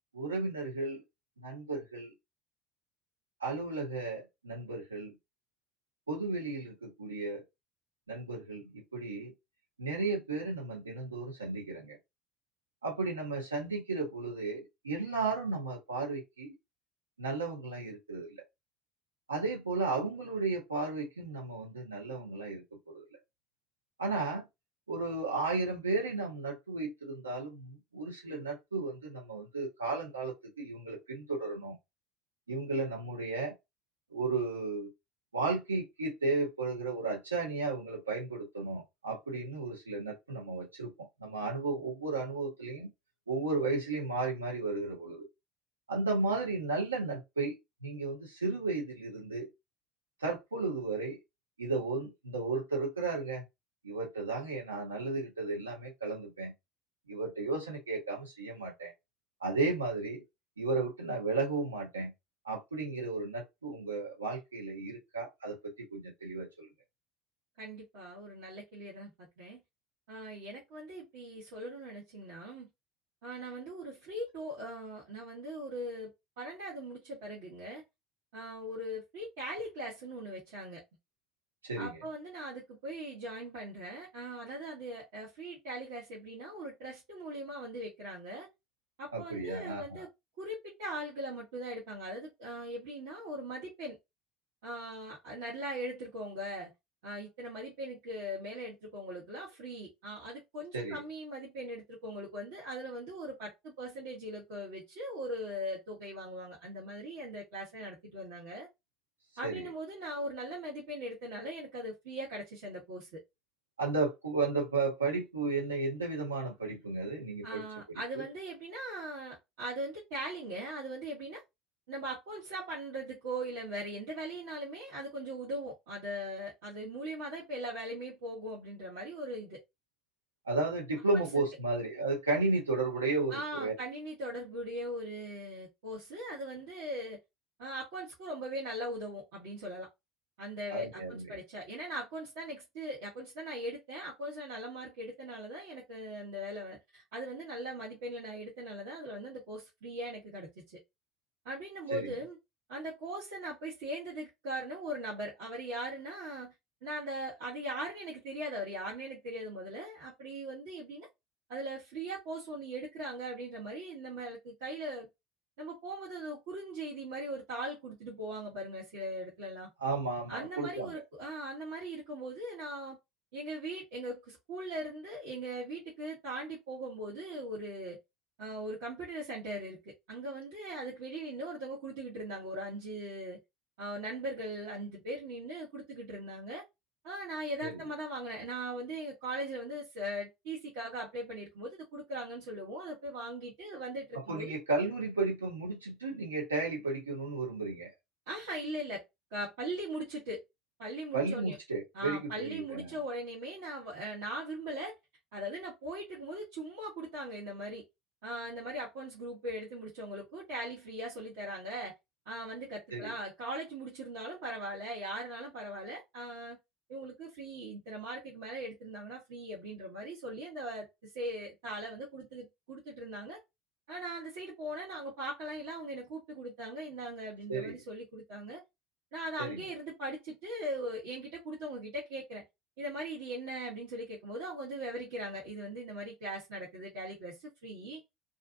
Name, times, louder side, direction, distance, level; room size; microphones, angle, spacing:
voice 1, 0.1-1.0 1.4-2.1 3.4-5.1 6.1-7.4 8.1-9.3 9.8-12.0 12.8-16.5 17.2-18.4 19.3-23.0 24.0-24.5 24.9-31.7 32.5-33.5 34.1-34.9 35.3-42.9 43.3-45.2 45.9-47.6 47.8-49.5 50.2-51.2 51.6-53.4 53.8-56.5 57.1-58.9 59.4-60.2 60.6-62.1 62.4-66.7 81.6-82.0 89.1-90.1 100.7-101.0 109.4-109.7 113.8-118.2 130.5-133.7 140.7-141.3 151.9-152.1 169.8-171.0 187.6-187.9 194.3-197.9 201.1-203.0 212.9-213.1 227.5-227.8 229.4-229.6, right 3 dB, 85° right, 0.8 m, -34 dB
voice 2, 67.6-69.6 70.1-72.7 73.2-76.1 76.4-77.8 78.3-80.8 81.8-88.5 89.0-90.1 90.4-94.0 94.6-96.7 97.0-108.7 109.4-113.2 117.4-121.4 121.9-129.6 131.1-131.2 133.3-137.2 137.6-139.9 140.4-150.8 151.4-152.4 152.7-156.5 156.8-161.1 161.5-165.1 165.6-169.7 170.3-173.0 173.3-178.0 178.4-179.8 180.1-183.4 183.8-186.6 187.0-194.6 198.3-199.0 199.3-200.4 200.8-201.6 201.9-204.9 205.3-207.8 208.2-211.9 212.2-216.6 216.9-223.4 223.9-228.6 229.1-232.4 232.8-238.0, right 1 dB, 70° right, 1.0 m, -40 dB
2.5 x 2.4 x 2.4 m
figure-of-eight pair, 60°, 0 cm